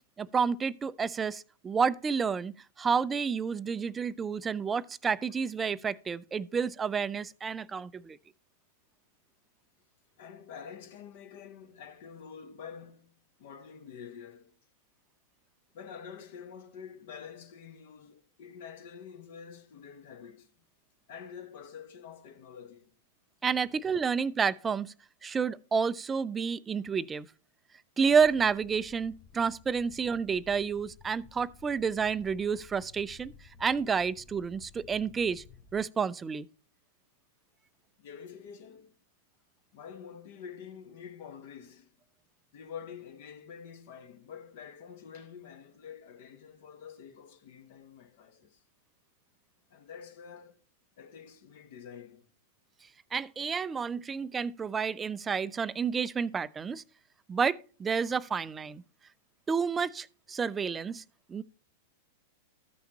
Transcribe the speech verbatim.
uh, prompted to assess what they learned, how they use digital tools, and what strategies were effective, it builds awareness and accountability. And parents can make an active role by m- modeling behavior. When adults demonstrate balanced screen use, it naturally influences student habits and their perception of technology. And ethical learning platforms should also be intuitive. Clear navigation, transparency on data use, and thoughtful design reduce frustration and guide students to engage responsibly. Gamification, while motivating, need boundaries. Rewarding engagement is fine, but platforms shouldn't be manipulate attention for the sake of screen time matrices. And that's where ethics meet design. And A I monitoring can provide insights on engagement patterns, but there's a fine line. Too much surveillance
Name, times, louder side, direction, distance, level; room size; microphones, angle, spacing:
voice 1, 0.2-8.2 23.4-24.9 25.2-27.3 28.0-33.3 33.6-35.4 35.7-36.5 53.1-56.8 57.3-58.8 59.5-61.0 61.3-61.4, right 6 dB, 15° right, 0.4 m, -30 dB
voice 2, 10.2-14.5 15.7-20.5 21.1-22.9 23.5-23.6 38.0-38.9 39.7-41.9 42.5-48.6 49.7-50.6 51.0-52.3, left 7 dB, 50° left, 1.2 m, -47 dB
sound 1, 28.0-35.8, left 6 dB, 30° left, 1.1 m, -55 dB
14.5 x 5.7 x 2.9 m
figure-of-eight pair, 95°, 0 cm